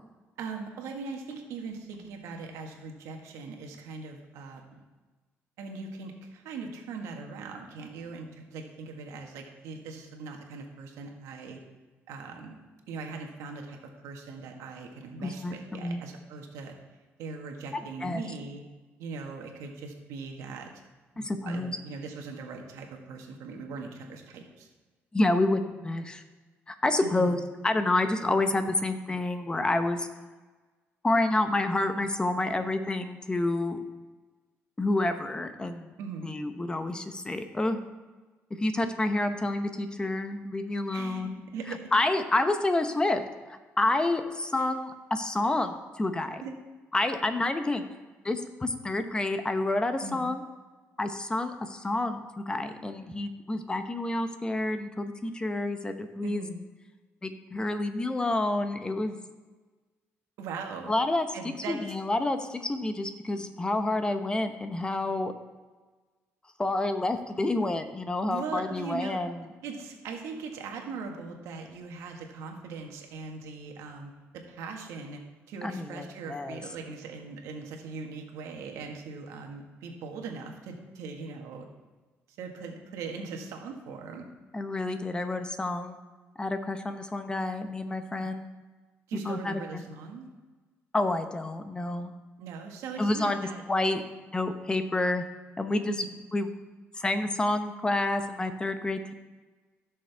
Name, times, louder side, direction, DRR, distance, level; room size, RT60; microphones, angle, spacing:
voice 1, 0.4-4.8 5.6-11.6 12.1-12.6 12.9-16.7 17.2-18.6 19.0-20.7 21.1-24.7 27.0-27.4 36.0-36.3 40.9-41.9 44.6-44.7 46.4-46.5 50.0-50.2 56.2-56.6 60.4-60.9 61.3-61.8 68.3-69.2 69.6-75.2 75.5-81.7 82.3-84.3 88.2-88.3 89.1-90.3 92.4-93.6 95.9-96.1, right 4 dB, 90° right, 3 dB, 1.6 m, -40 dB
voice 2, 15.2-16.0 18.0-18.2 21.2-21.8 25.1-26.2 26.7-30.1 31.0-33.8 34.8-35.9 36.2-37.8 38.6-41.4 41.9-46.4 46.9-47.8 48.2-50.4 51.0-52.2 52.5-56.4 57.2-59.2 60.9-61.3 61.7-65.3 66.6-69.3 75.6-76.6 84.5-86.0 86.4-88.5 89.3-89.8 90.9-92.1 93.0-93.4 93.7-94.0 94.3-95.2 95.6-95.9 96.3-96.5 97.0-99.1, left 2 dB, 15° left, 8 dB, 0.9 m, -29 dB
15.5 x 6.6 x 3.5 m, 1.3 s
cardioid pair, 105°, 5 cm